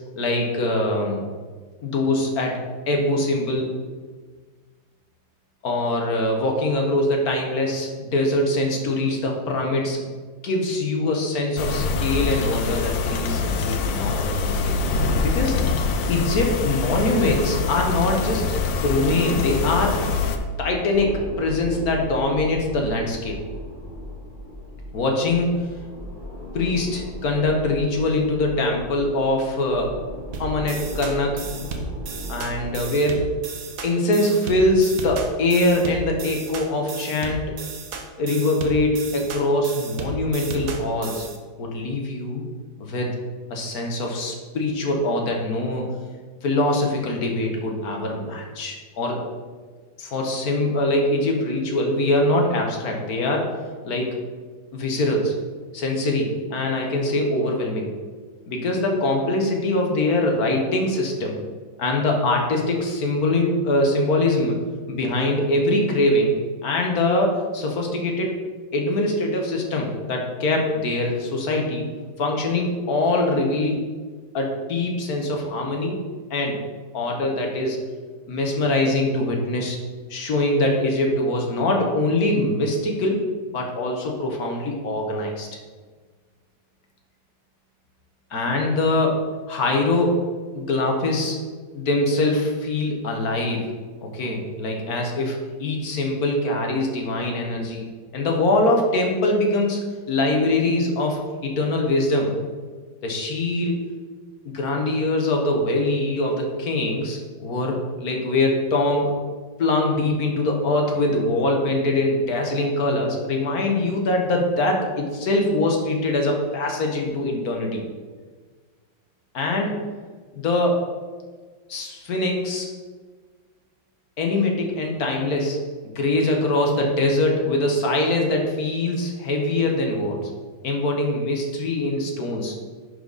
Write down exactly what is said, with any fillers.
like um, those at Abu Simbel, or uh, walking across the timeless desert sands to reach the pyramids gives you a sense of scale and wonder that feels simply beyond imagination. Because Egypt monuments are not just ruin, they are titanic presence that dominates the landscape. Watching priests conduct ritual into the temple of uh, Amanet Karnak, and uh, where incense fills the air and the echo of chant reverberate across monumental halls would leave you with a sense of spiritual awe that no philosophical debate could ever match. Or for sim uh, like Egypt ritual, we are not abstract; they are like visceral, sensory, and I can say overwhelming, because the complexity of their writing system and the artistic symbolism, uh, symbolism behind every craving, and the sophisticated administrative system that kept their society functioning all reveal a deep sense of harmony and order that is mesmerizing to witness, showing that Egypt was not only mystical but also profoundly organized. And the hieroglyphs themselves feel alive, okay, like as if each symbol carries divine energy, and the wall of temple becomes libraries of eternal wisdom. The sheer grandeurs of the valley of the kings were like where Tom plunged deep into the earth with wall painted in dazzling colors remind you that the death itself was treated as a passage into eternity. And the Sphinx, enigmatic and timeless, graze across the desert with a silence that feels heavier than words, embodying mystery in stones.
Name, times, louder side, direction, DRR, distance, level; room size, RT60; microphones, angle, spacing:
voice 1, 0.2-1.3 1.8-2.6 2.9-3.7 5.6-10.1 10.4-14.7 15.2-15.6 16.1-18.5 18.8-20.0 20.6-23.4 24.9-25.5 26.5-29.9 30.4-31.4 32.3-33.3 33.8-37.4 38.2-41.3 41.6-42.4 42.8-43.1 43.5-45.8 46.4-49.2 50.0-53.5 53.8-54.2 54.7-55.3 55.7-57.9 58.5-61.3 61.8-64.6 64.9-66.3 66.6-68.3 68.7-71.9 72.2-73.8 74.3-76.0 76.3-76.6 76.9-77.8 78.3-79.8 80.1-83.2 83.5-85.5 88.3-89.2 89.5-90.2 90.5-91.4 91.7-93.7 94.0-97.8 98.1-99.8 100.1-102.3 103.0-103.8 104.4-109.1 109.6-117.8 119.3-119.7 120.3-120.8 121.7-122.7 124.2-125.6 125.9-130.3 130.6-132.5, left 2 dB, 55° left, 1 dB, 1.6 m, -23 dB
sound 1, 11.6-20.4, left 4 dB, 75° left, 1.4 m, -24 dB
sound 2, 20.9-32.8, equal, 25° left, 2.8 m, -36 dB
sound 3, 30.3-41.4, right 3 dB, 55° right, 1.1 m, -34 dB
10.5 x 5.0 x 4.0 m, 1.5 s
omnidirectional pair, 2.1 m